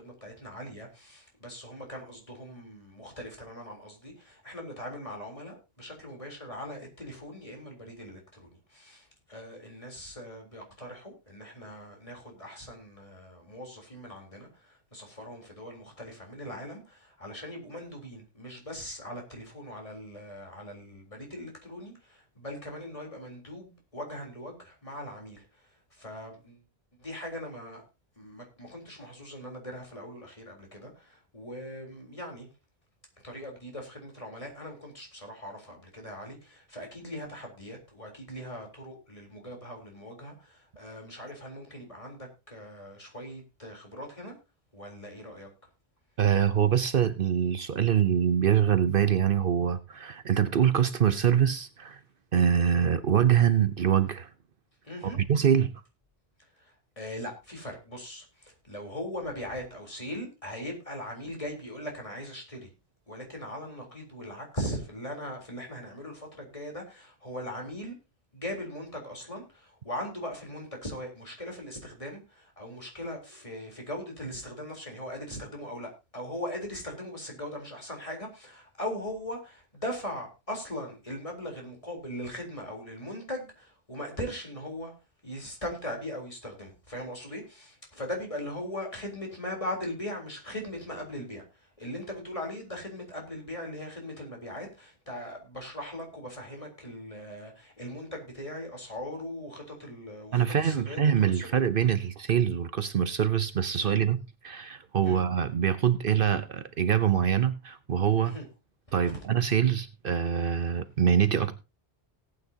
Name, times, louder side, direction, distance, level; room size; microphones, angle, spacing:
voice 1, 0.0-25.4 25.9-26.6 27.0-27.8 28.2-32.5 33.2-44.3 44.7-45.5 54.8-55.2 56.6-62.7 63.1-68.0 68.3-84.9 85.2-91.4 91.8-101.9 103.8-104.0 105.0-105.2 108.2-108.5 109.0-109.2, equal, 35° left, 3.9 m, -40 dB
voice 2, 46.2-52.0 52.3-54.3 55.0-55.7 100.3-108.4 108.9-111.5, right 8 dB, 60° right, 0.9 m, -24 dB
18.5 x 9.1 x 2.8 m
omnidirectional pair, 1.0 m